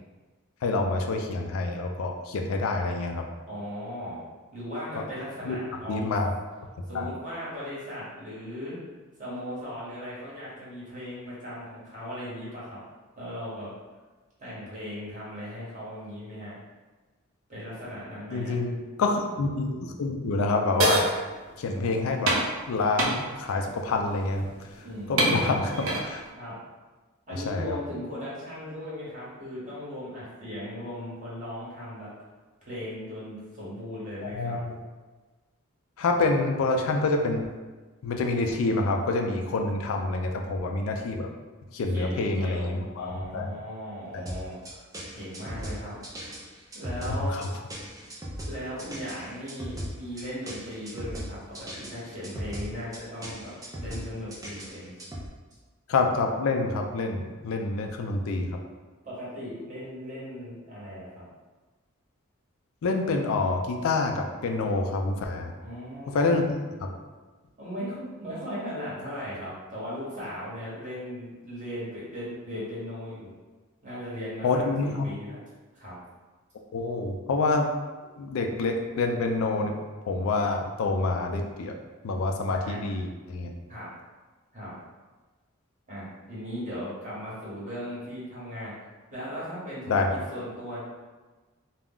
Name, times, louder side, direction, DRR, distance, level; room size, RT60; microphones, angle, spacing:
voice 1, 0.6-3.3 5.0-5.1 5.4-5.6 5.9-6.3 6.9-7.1 18.3-21.0 21.6-22.3 22.7-24.5 25.1-26.2 27.3-27.8 34.2-34.8 36.0-37.4 38.0-41.3 41.7-43.5 47.2-47.5 55.9-58.6 62.8-65.5 66.1-66.4 66.8-66.9 74.4-75.1 76.7-77.7 78.2-79.7 80.1-81.8 82.0-83.5 89.9-90.1, left 3 dB, 75° left, 3 dB, 0.4 m, -27 dB
voice 2, 3.5-4.3 4.5-6.1 6.9-8.8 9.2-12.8 13.1-13.7 14.4-16.5 17.5-18.6 24.8-25.7 26.3-26.5 27.3-32.1 32.6-34.6 41.8-46.1 46.7-47.5 48.4-54.9 59.0-61.3 65.6-66.4 67.6-73.3 73.8-75.4 75.7-76.0 82.6-82.8 83.7-83.9 84.5-84.8 85.9-90.8, equal, 35° right, -8 dB, 1.0 m, -38 dB
sound 1, 20.8-21.1 22.3-22.5 23.0-23.2 24.3-24.5 25.2-26.1, right 2 dB, 70° right, 0.5 m, -24 dB
sound 2, 44.3-55.3, equal, 15° right, 0.4 m, -38 dB
2.3 x 2.0 x 3.6 m, 1.3 s
head